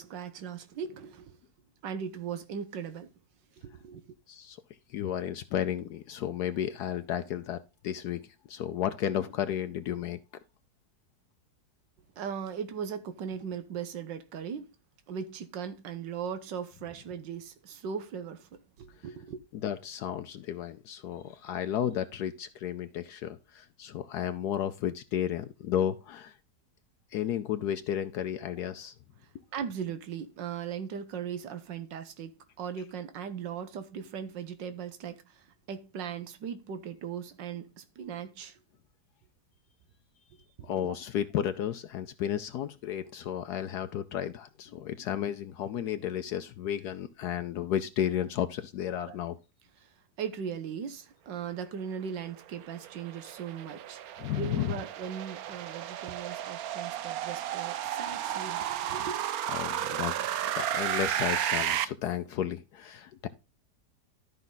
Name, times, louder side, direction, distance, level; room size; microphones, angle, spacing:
voice 1, 0.0-1.4 1.8-3.1 3.6-4.1 12.2-14.7 15.1-19.4 29.2-38.6 40.6-41.0 49.1-49.2 49.8-59.1, right 7 dB, 90° right, 1.7 m, -39 dB
voice 2, 4.9-8.2 8.5-10.2 19.6-26.3 27.1-28.9 40.6-49.4 54.2-54.8 59.5-63.3, left 10 dB, 70° left, 1.1 m, -33 dB
sound 1, 52.3-61.8, right 11 dB, 65° right, 1.0 m, -33 dB
12.5 x 5.5 x 3.9 m
omnidirectional pair, 1.9 m